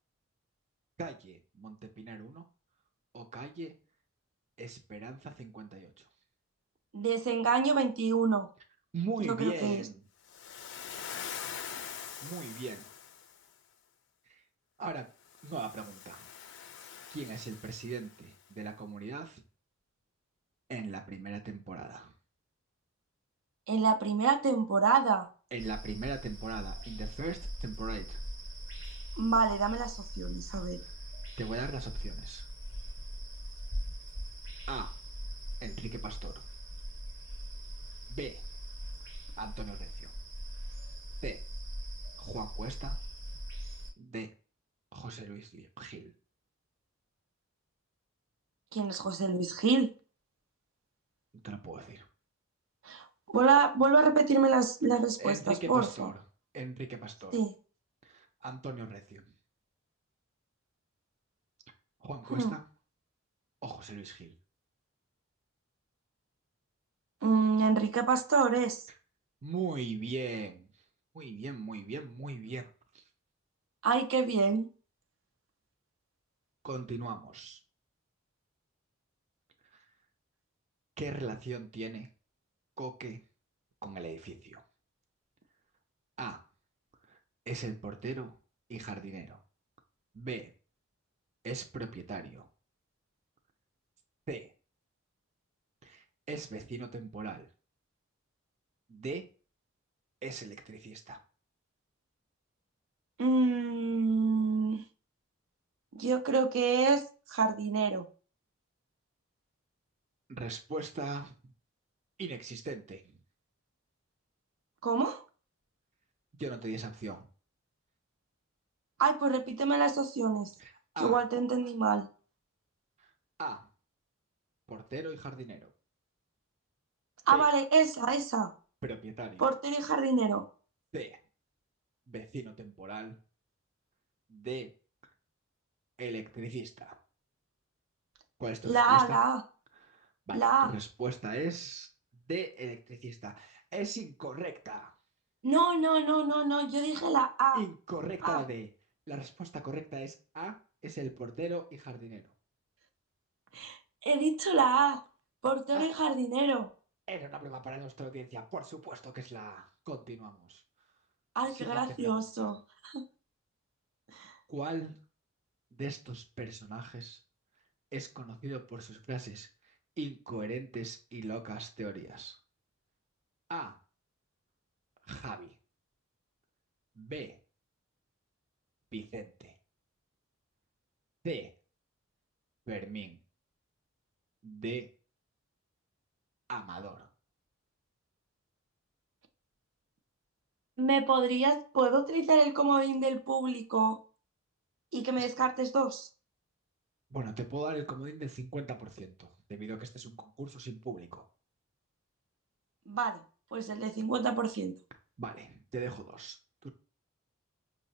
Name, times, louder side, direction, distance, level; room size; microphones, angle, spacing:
voice 1, 1.0-2.4 3.1-3.7 4.6-6.1 8.9-10.0 11.8-11.9 12.2-12.8 14.3-14.4 14.8-15.1 15.4-16.3 17.1-19.4 20.7-22.1 25.5-28.2 30.8-30.9 31.4-32.4 34.7-34.9 35.6-36.5 38.1-38.5 39.4-40.1 41.2-41.4 42.2-43.0 44.0-44.3 44.9-46.1 51.4-52.1 55.2-56.2 56.5-57.3 58.0-59.2 62.0-62.6 63.6-64.3 69.4-70.7 71.1-72.7 72.9-73.0 76.6-77.6 79.7-79.9 81.0-82.1 82.8-83.2 83.8-84.6 86.2-86.4 87.1-87.2 87.5-88.4 88.7-89.4 90.1-90.5 91.4-92.5 94.3-94.5 95.8-97.5 98.9-99.2 100.2-101.2 110.3-111.3 112.2-113.0 116.4-117.3 120.6-121.2 123.0-123.1 123.4-123.6 124.7-125.7 127.3-127.5 128.8-129.5 130.9-131.2 132.1-133.2 134.3-134.7 136.0-136.9 138.4-139.2 139.8-141.9 142.3-144.9 147.5-148.7 149.1-150.5 150.8-152.2 155.7-155.9 157.1-160.6 161.5-162.5 164.5-165.0 165.7-167.2 167.9-169.5 170.0-172.4 173.5-173.8 175.1-175.5 177.0-177.4 178.9-179.5 181.2-181.5 182.7-183.2 184.4-184.9 186.5-187.1 195.2-195.3 197.1-201.2 205.2-206.4 206.6-206.7, right 3 dB, 35° right, 0.4 m, -40 dB
voice 2, 6.9-8.5 9.2-9.8 23.7-25.3 29.2-30.8 48.7-49.9 52.9-56.1 57.3-57.5 62.3-62.5 67.2-68.8 73.8-74.7 103.2-104.8 105.9-107.0 107.3-108.1 114.8-115.2 119.0-120.5 121.0-122.1 127.3-128.5 129.4-130.4 138.7-139.4 140.3-140.7 145.4-147.6 148.2-148.4 153.5-153.8 154.0-155.0 155.4-156.7 161.4-162.6 162.8-163.0 164.2-164.3 190.8-194.0 194.9-196.1 202.9-203.2 203.5-204.7, right 5 dB, 90° right, 0.5 m, -27 dB
Waves surf, 10.3-13.5 15.3-18.3, left 8 dB, 60° left, 0.4 m, -44 dB
sound 1, 25.6-43.9, equal, 70° right, 1.0 m, -41 dB
5.6 x 2.0 x 2.6 m
head